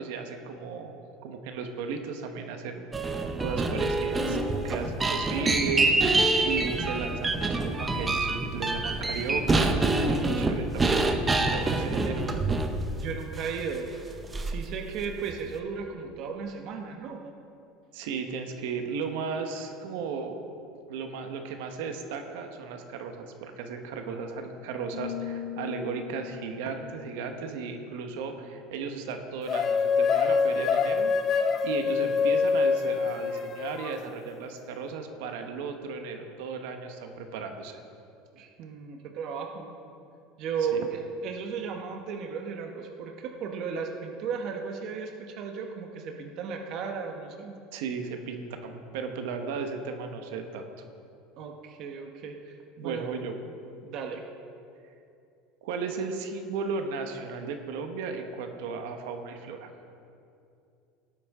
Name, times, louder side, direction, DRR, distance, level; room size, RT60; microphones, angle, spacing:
voice 1, 0.0-11.0 11.4-12.2 17.9-20.4 20.9-37.8 40.7-40.9 47.7-50.8 52.8-53.4 55.6-59.7, right 5 dB, 75° right, 5 dB, 1.0 m, -35 dB
sound 1, 2.9-13.0 13.4-13.5 14.3-14.7 14.9-15.4, right 2 dB, 15° right, 0.6 m, -26 dB
voice 2, 13.0-13.9 14.4-17.3 31.8-31.9 38.4-39.7 40.4-47.6 51.4-52.6 52.8-53.1 53.8-54.2, right 6 dB, 45° right, 3 dB, 0.9 m, -35 dB
sound 2, 24.9-28.6, left 11 dB, 85° left, 1.5 m, -41 dB
sound 3, 29.5-34.0, left 5 dB, 25° left, 0.4 m, -25 dB
17.0 x 8.4 x 3.6 m, 2.6 s
cardioid pair, 165°, 0 cm